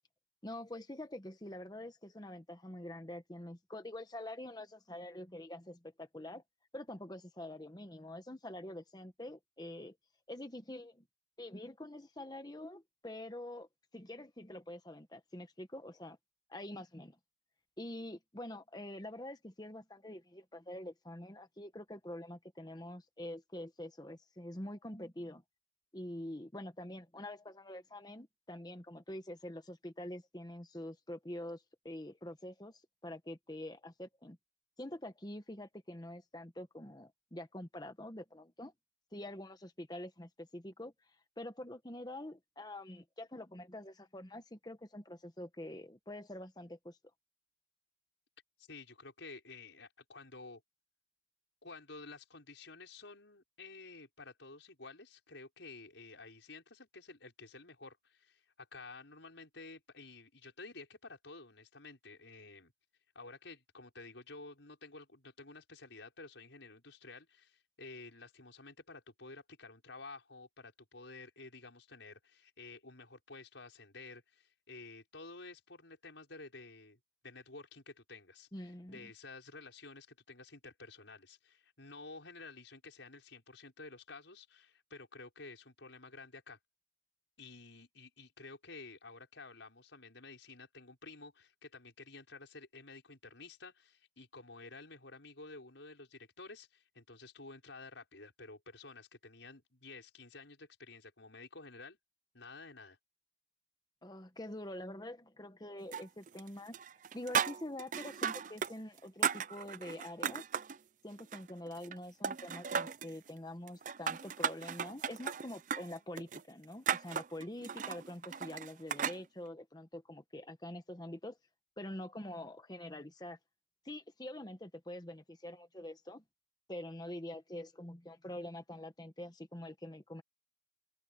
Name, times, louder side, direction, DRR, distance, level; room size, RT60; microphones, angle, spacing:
voice 1, 0.4-6.4 6.7-10.0 10.3-11.1 11.4-13.7 13.9-16.2 16.5-17.2 17.8-25.4 25.9-34.4 34.8-38.7 39.1-40.9 41.4-47.0 78.5-79.1 104.0-106.8 107.1-110.4 111.0-121.4 121.8-123.4 123.8-126.2 126.7-130.2, left 1 dB, 20° left, 1.2 m, -46 dB
voice 2, 48.6-50.6 51.6-62.7 63.1-86.6 87.4-102.0 102.3-103.0, left 3 dB, 80° left, 5.7 m, -52 dB
sound 1, 105.9-106.5 106.7-108.7 109.0-110.8 111.2-112.0 112.2-113.1 113.7-119.2, right 7 dB, 45° right, 0.5 m, -36 dB
open air
head